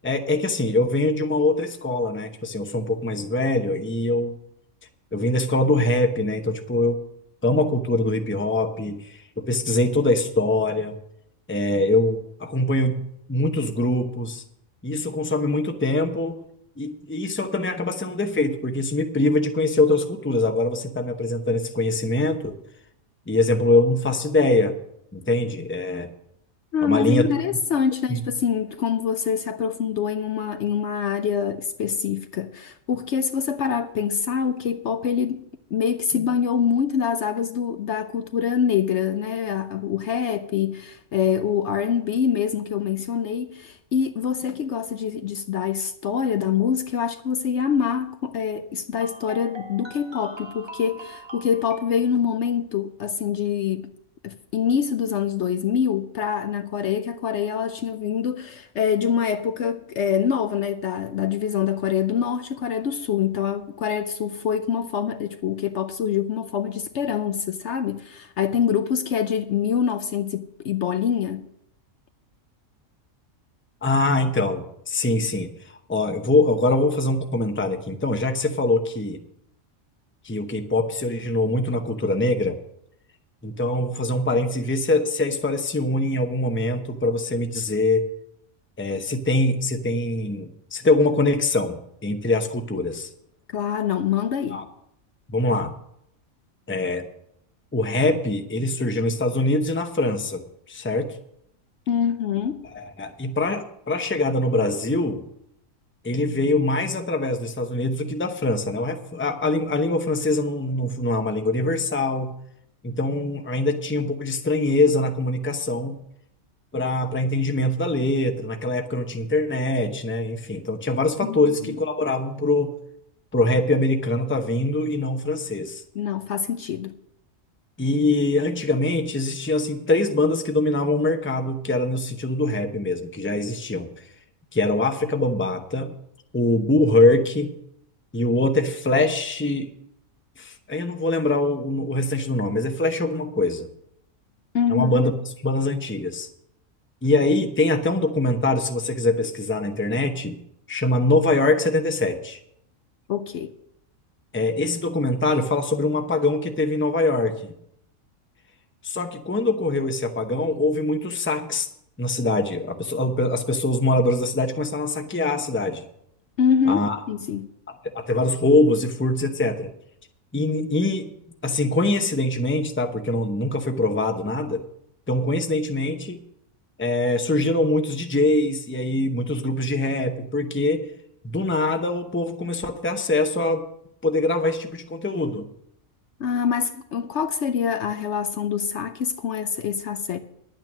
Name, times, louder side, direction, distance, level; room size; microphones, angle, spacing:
voice 1, 0.0-4.3 5.1-7.0 7.4-11.0 11.5-13.0 13.3-14.4 14.8-16.4 16.8-22.6 23.3-24.8 25.1-26.1 26.8-27.3 28.1-28.2 36.2-36.3 73.8-75.5 75.9-79.2 80.2-82.6 83.4-88.1 88.8-93.1 94.5-94.6 95.3-95.8 96.7-97.1 97.7-100.4 100.7-101.2 102.6-105.2 106.0-112.3 112.8-115.9 116.7-122.8 123.3-125.8 127.8-133.9 134.5-135.9 136.3-137.5 138.1-139.7 140.4-143.7 144.7-145.1 145.4-146.3 147.0-150.4 150.7-152.4 154.3-157.6 158.8-161.7 162.0-165.8 166.7-167.0 167.7-169.7 170.3-171.1 171.4-174.6 175.1-176.2 176.8-180.9 181.2-183.7 184.0-185.5, left 2 dB, 10° left, 0.8 m, -23 dB
voice 2, 26.7-53.9 54.2-71.5 93.5-94.6 101.9-102.7 121.2-121.5 126.0-126.9 144.5-145.0 153.1-153.5 166.4-167.5 186.2-190.2, left 8 dB, 65° left, 0.9 m, -25 dB
sound 1, 49.0-52.2, right 1 dB, 25° right, 0.8 m, -41 dB
10.5 x 9.1 x 6.1 m
omnidirectional pair, 1.4 m